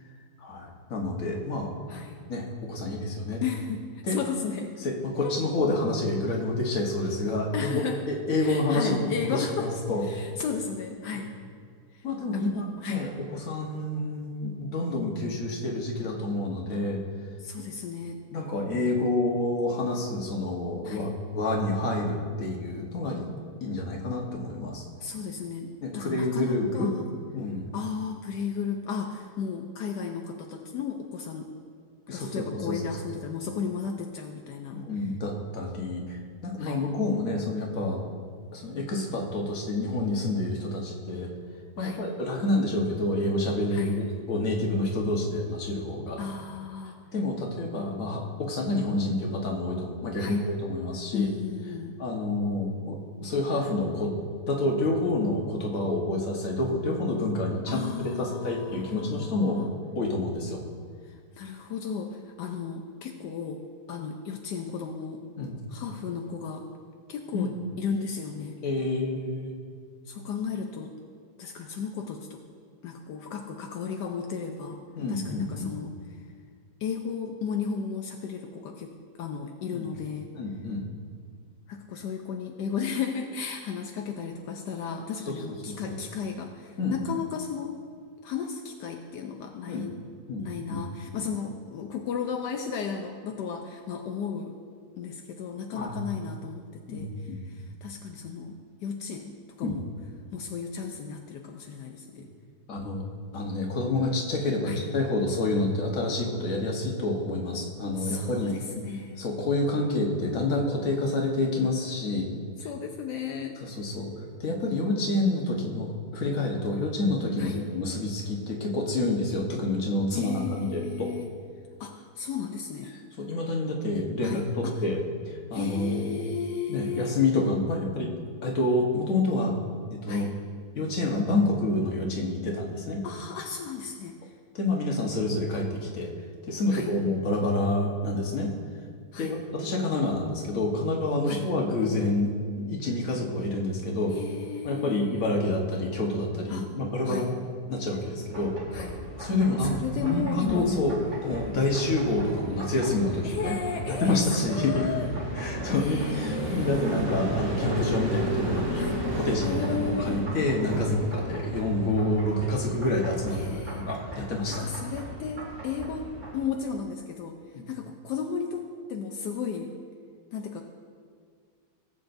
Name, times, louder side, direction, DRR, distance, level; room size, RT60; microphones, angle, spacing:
voice 1, 0.4-1.7 2.3-3.4 4.0-4.2 4.8-10.1 12.0-13.1 13.5-17.0 18.3-23.3 23.6-24.8 25.8-26.9 27.3-27.7 32.1-32.8 34.7-38.0 38.5-41.3 41.8-46.2 47.1-51.3 52.0-54.1 54.5-60.6 65.4-65.6 67.3-67.5 68.6-69.5 75.0-75.8 79.7-79.9 80.3-80.8 85.3-85.4 85.6-85.9 86.8-87.0 89.7-89.9 90.3-90.8 95.7-96.0 96.9-97.4 99.6-99.8 102.7-103.0 103.3-108.6 109.2-112.3 113.6-114.1 114.4-121.1 123.2-126.2 126.7-128.1 128.4-129.6 129.9-130.3 130.7-133.0 134.5-136.1 136.5-138.5 139.2-144.2 144.6-147.3 147.7-148.5 149.1-153.6 153.9-154.9 155.3-158.9 159.1-164.6 167.5-167.7, left 2 dB, 55° left, 0 dB, 1.6 m, -28 dB
voice 2, 1.9-2.2 3.4-4.7 5.2-5.4 7.5-8.1 8.4-11.3 11.9-12.1 12.3-13.1 17.4-18.2 20.8-21.2 25.0-27.1 27.7-31.5 32.1-35.1 36.6-36.8 41.8-42.0 43.7-44.1 46.2-47.0 50.2-50.4 51.1-52.0 57.7-59.7 61.0-63.6 63.9-65.2 65.7-66.7 67.1-67.5 67.8-68.6 70.1-70.9 71.4-72.4 72.8-74.8 75.1-75.9 76.8-80.3 81.7-87.8 88.2-89.9 90.4-94.6 95.0-99.3 99.6-99.9 100.3-102.3 104.6-104.9 108.0-109.2 112.6-113.6 117.4-117.7 120.1-121.3 121.8-123.0 124.2-124.8 125.5-127.2 130.1-130.3 133.0-134.3 136.7-136.9 139.1-139.4 141.3-141.5 144.1-145.2 146.5-146.7 147.1-147.3 148.7-149.0 149.7-151.0 153.2-154.2 154.5-155.1 155.8-157.0 158.7-159.0 159.4-160.2 163.3-163.8 164.5-166.1 166.3-169.7 170.3-170.6, left 6 dB, 80° left, 3 dB, 1.3 m, -34 dB
sound 1, 148.3-166.4, right 1 dB, 45° right, 2.4 m, -34 dB
18.5 x 8.1 x 2.6 m, 2.1 s
omnidirectional pair, 1.8 m